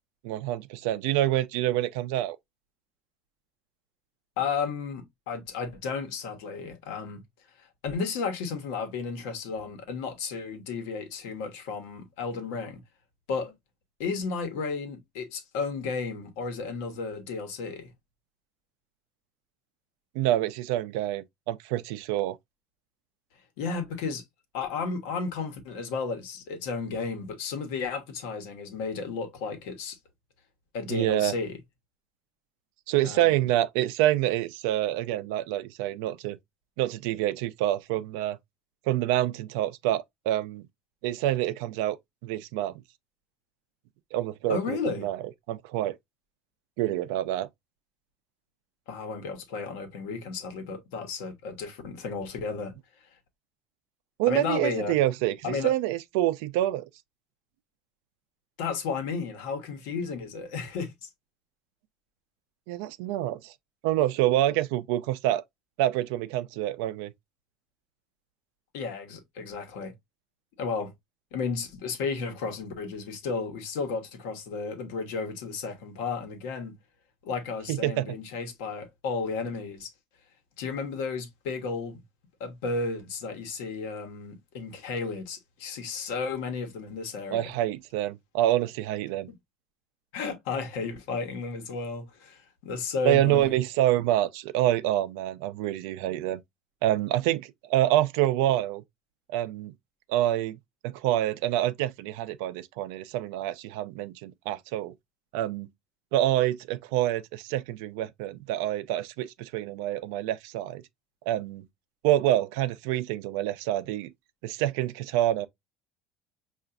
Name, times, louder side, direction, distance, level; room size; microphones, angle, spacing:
voice 1, 0.2-2.4 20.1-22.4 30.9-31.3 32.9-36.4 36.8-38.4 38.9-40.6 41.0-42.0 42.2-42.8 44.1-45.2 45.5-46.0 46.8-47.5 54.2-56.9 62.7-63.5 63.8-65.4 65.8-67.1 77.7-78.1 87.3-89.3 93.0-96.4 96.8-98.8 99.3-99.7 100.1-100.6 100.8-104.9 105.3-105.7 106.1-110.8 111.3-111.6 112.0-114.1 114.4-115.5, right 13 dB, 90° right, 0.4 m, -27 dB
voice 2, 4.4-7.2 7.6-12.8 13.3-13.5 14.0-17.9 23.6-24.2 24.5-30.0 30.7-31.6 33.0-33.5 44.5-45.1 48.9-52.7 54.3-55.0 55.4-55.7 58.6-61.1 68.7-69.9 70.6-70.9 71.3-76.8 77.2-79.9 80.6-82.0 82.4-87.5 90.1-93.6, left 4 dB, 90° left, 1.0 m, -33 dB
5.6 x 2.4 x 2.4 m
cardioid pair, 140°, 0 cm